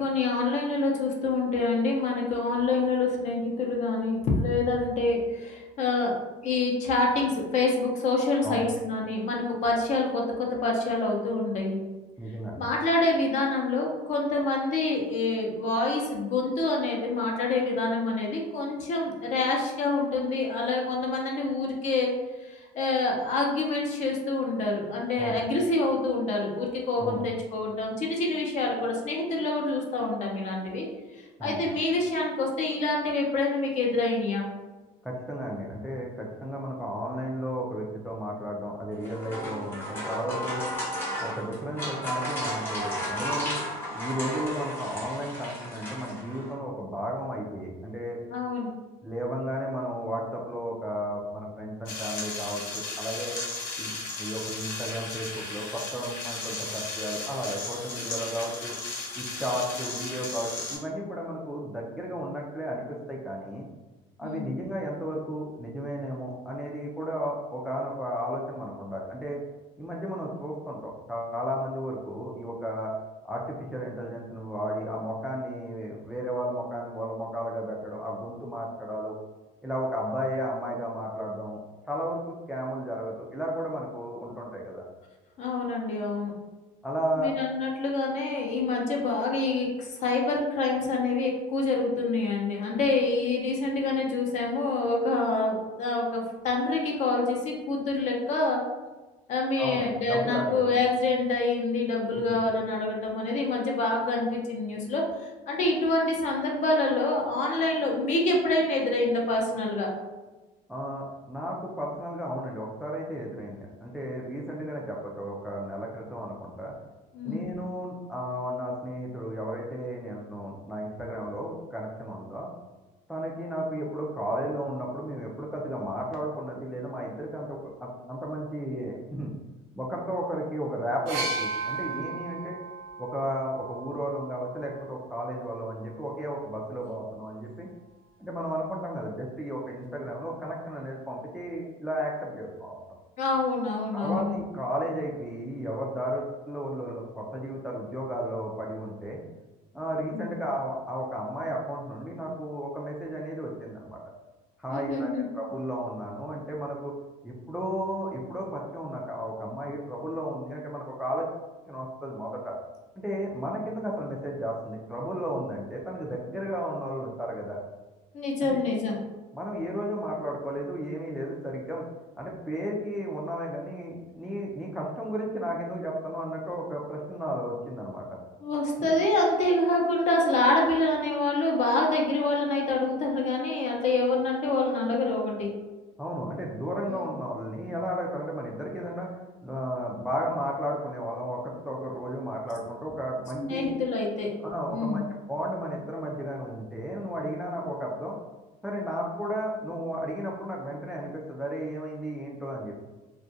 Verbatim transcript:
కొన్ని ఆన్‌లైన్‌లలో చూస్తూ ఉంటే అండి, మనకు ఆన్‌లైన్‌లలో స్నేహితులు గానీ, లేదంటే ఆహ్, ఈ చాటింగ్స్, ఫేస్‌బుక్, సోషల్ అవును. సైట్స్ గానీ, మనకు పరిచయాలు కొత్త, కొత్త పరిచయాలు అవుతూ ఉంటాయి. నిజమే అండి. మాట్లాడే విధానంలో కొంతమంది ఈ వాయిస్ గొంతు అనేది మాట్లాడే విధానం అనేది కొంచెం ర్యాష్‌గా ఉంటుంది. అలాగే కొంతమందంటే ఊరికే ఆహ్, ఆర్గ్యుమెంట్స్ చేస్తూ ఉంటారు. అంటే అవును. అగ్రెసివ్ అవుతూ ఉంటారు. ఊరికే కోపం అవును. తెచ్చుకోవడం, చిన్న చిన్న విషయాలు కూడా స్నేహితుల్లో కూడా చూస్తా ఉంటాం ఇలాంటివి. అయితే అవును. మీ విషయానికొస్తే ఇలాంటివి ఎప్పుడైనా మీకు ఎదురైనయా? ఖచ్చితంగా అండి. అంటే ఖచ్చితంగా మనకు ఆన్‌లైన్‌లో ఒక వ్యక్తితో మాట్లాడడం, అది రియల్ లైఫ్‌లో ఉండటం చాలా వరకు ఒక డిఫరెన్స్ వచ్చేసి మనకు మెయిన్ ఈ రోజుల్లో మనకు ఆన్‌లైన్ కనెక్షన్ అంటే మన జీవితంలో ఒక భాగం అయిపోయాయి. అంటే అవును. లేవంగానే మనం వాట్సాప్‌లో ఒక మన ఫ్రెండ్స్ అండ్ ఫ్యామిలీ కావచ్చు. అలాగే ఈ ఈ యొక్క ఇన్‌స్టాగ్రామ్, ఫేస్‌బుక్‌లో కొత్త మనుషులతో పరిచయాలు అలాగే సోషల్ మీడియాలో కావచ్చు, ఈ షార్ట్స్, వీడియో కాల్స్ ఇవన్నీ కూడా మనకు దగ్గరగా ఉన్నట్లే అనిపిస్తాయి కానీ, అవి హ్మ్. నిజంగా ఎంతవరకు నిజమేనేమో అనేది కూడా ఒకానొక ఆలోచన మనకుండాలి. అంటే ఈ మధ్య మనం చూస్తుంటాం. చాలా మంది వరకు ఈ ఒక ఆర్టిఫిషియల్ ఇంటెలిజెన్స్‌ను వాడి ఆ మొఖాన్ని వేరే వాళ్ళ మొఖాన్ని వాళ్ళ మొఖాలుగా పెట్టడం, ఆ గొంతు మార్చడాలు, ఇలా ఒక అబ్బాయే అమ్మాయిగా మాట్లాడడం, చాలా వరకు స్కాములు జరగదు. ఇలా కూడా మనకు ఉంటుంటాయి కదా! అవునండి. అవును. అలా మీరన్నట్లుగానే ఈ మధ్య బాగా ఈ సైబర్ క్రైమ్స్ అనేవి ఎక్కువ జరుగుతున్నాయండి. అంటే ఈ రీసెంట్‌గానే చూసాము. ఒక ఆహ్, ఒక తండ్రికి కాల్ చేసి కూతురు లెక్క ఆహ్, మీ అవును. డ డబ్బులు నాకు అడగడం. యాక్సిడెంట్ అయింది. డబ్బులు హుహు. కావాలని అడగటం అనేది ఈ మధ్య బాగా కనిపించింది న్యూస్‌లో. అంటే ఇటువంటి సందర్భాలలో ఆన్‌లైన్‌లో మీకెప్పుడైనా ఎదురైందా పర్సనల్‌గా? ఆహ్, నాకు పర్సనల్‌గా అవునండి. ఒకసారైతే ఎదురైంది. అంటే రీసెంట్‌గానే చెప్పొచ్చు. ఒక నెల క్రితం అనుకుంటా. హ్మ్. నేను ఆహ్, నా స్నేహితుడు ఎవరైతే నేను నా ఇన్‌స్టాగ్రామ్‌లో కనెక్షన్ ఉందో, తనకి నాకు ఎప్పుడో కాలేజ్‌లో ఉన్నప్పుడు మేమెప్పుడు పెద్దగా మాట్లాడుకున్నది లేదా మా ఇద్దరికి అంత ఒక అంత అంత మంచి ఒకరితో ఒకరికి ఒక ర్యాపో లేదు. అంటే ఏమి అంటే ఒక, ఒక ఊరోళ్ళం కావచ్చు, లేకపోతే ఒక కాలేజ్ వాళ్ళం అని చెప్పి ఒకే ఒక బస్సులో పోతున్నాం అని చెప్పి అంటే మనం అనుకుంటాం కదా! జస్ట్ ఈ ఒక ఇన్‌స్టాగ్రామ్‌లో కనెక్షన్ అనేది పంపించి ఇలా యాక్సెప్ట్ చేసుకో ఉంటాం. తర్వాత అవునవునవును. ఈ కాలేజ్ అయిపోయి ఎవరి దారుల్లో వాళ్ళు కొత్త జీవితాలు ఉద్యోగాల్లో పడి ఉంటే ఆహ్, హ్మ్. రీసెంట్‌గా ఆ ఆ ఒక అమ్మాయి అకౌంట్ నుండి నాకు ఒక మెసేజ్ అనేది వచ్చిందనమాట. హాయ్! ఇలా హుహుహు. నేను ట్రబుల్‌లో ఉన్నాను. అంటే మనకు ఎప్పుడో, ఎప్పుడో పరిచయం ఉన్న ఒక ఒక అమ్మాయి ట్రబుల్‌లో ఉంది అంటే మనకొక ఆలోచన వస్తది మొదట. అంటే మనకెందుకు అసలు మెసేజ్ చేస్తుంది? ట్రబుల్‌లో ఉందంటే తనకు దగ్గరగా ఉన్నోళ్ళు ఉంటారు గదా! నిజం. అంటే నిజం. మనం ఏ రోజు మాట్లాడుకోలేదు. ఏమీ లేదు. సరిగ్గా అంటే పేరుకి ఉన్నామే గానీ, నీ నీ కష్టం గురించి నాకెందుకు చెప్తున్నావు అన్నట్టు ఒక ప్రశ్న నాలో వచ్చిందనమాట. అంటే వస్తది. అంతే గాకుండా అసలు ఆడపిల్లలనేవాళ్ళు బాగా దగ్గర వాళ్ళనైతే అడుగుతారు గానీ, అట్లా ఎవరినంటే వాళ్ళని అడగరు ఒకటి. అవును. అంటే దూరంగా హ్మ్. ఉన్నోళ్ళని ఎలా అడగుతారంటే మన ఇద్దరికి ఏదన్నా ఆహ్, బాగా మాట్లాడుకునేవాళ్ళం. ఒకరితో ఒకరు రోజు మాట్లాడుకుంటూ ఒక మంచి స్నేహితులైతే. ఆ! ఒక హ్మ్. మంచి బాండ్ మన ఇద్దరి మధ్య గాని ఉంటే, నువ్వు అడిగినా నాకొక అర్థం. సరే నాకు కూడా నువ్వు అడిగినప్పుడు నాకు వెంటనే అనిపిస్తది. అరే! ఏమైంది? ఏంటో అని జెప్పి.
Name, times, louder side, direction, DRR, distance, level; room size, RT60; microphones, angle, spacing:
voice 1, 0.0-6.1 6.4-11.8 12.6-22.1 22.5-30.9 31.4-34.4 48.3-48.7 64.2-64.5 85.4-86.3 87.2-98.6 99.3-105.1 105.5-109.9 117.1-117.5 143.2-144.3 150.1-150.3 154.7-155.3 168.1-168.9 178.4-185.5 186.9-187.1 193.4-194.3 194.7-195.0, left 2 dB, 50° left, 0 dB, 0.6 m, -27 dB
voice 2, 12.2-12.7 25.2-25.4 27.0-27.2 31.4-31.6 35.0-40.6 41.2-43.6 43.9-48.2 49.0-53.4 53.8-58.8 59.2-63.7 64.2-69.4 69.8-72.9 73.2-79.1 79.6-81.6 81.9-84.8 86.8-87.3 99.6-100.8 102.2-102.4 110.7-116.7 117.2-122.5 123.1-129.3 129.7-132.6 133.0-137.7 138.2-142.8 143.9-149.2 149.7-154.0 154.6-156.9 157.2-161.3 161.7-162.5 163.0-167.6 168.4-168.6 169.3-171.8 172.2-178.1 178.8-178.9 186.0-189.1 189.4-193.7 194.4-198.1 198.6-202.7, equal, 5° right, -3 dB, 0.3 m, -33 dB
sound 1, 38.9-46.5, equal, 15° left, 0.7 m, -33 dB
sound 2, 51.9-60.8, left 3 dB, 90° left, 0.7 m, -35 dB
sound 3, 131.1-134.9 135.9-136.1, right 3 dB, 65° right, 0.5 m, -35 dB
2.3 x 2.1 x 2.6 m, 1.2 s
cardioid pair, 125°, 16 cm